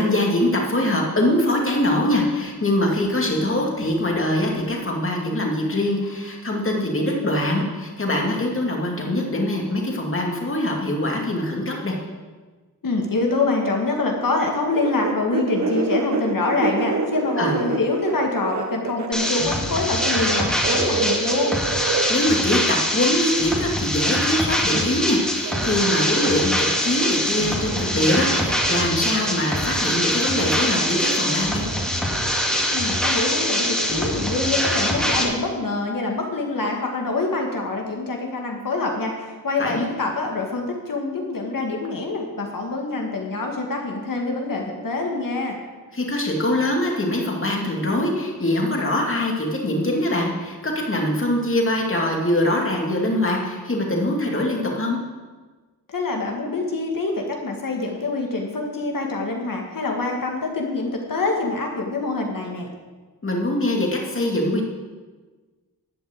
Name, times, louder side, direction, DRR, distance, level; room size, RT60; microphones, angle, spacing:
voice 1, 0.0-12.0 17.4-17.5 22.1-31.6 39.6-39.9 45.9-55.0 63.2-64.6, left 1 dB, 35° left, -1 dB, 2.4 m, -23 dB
voice 2, 12.8-21.6 32.7-45.6 55.9-62.7, left 3 dB, 60° left, 1 dB, 2.0 m, -25 dB
sound 1, 14.7-19.6 19.9-22.1, right 4 dB, 50° right, 1.0 m, -26 dB
sound 2, 19.1-35.2, equal, ahead, 2.0 m, -23 dB
sound 3, 25.4-35.3, right 3 dB, 75° right, 1.8 m, -34 dB
11.5 x 5.5 x 8.1 m, 1.3 s
wide cardioid pair, 80°, 37 cm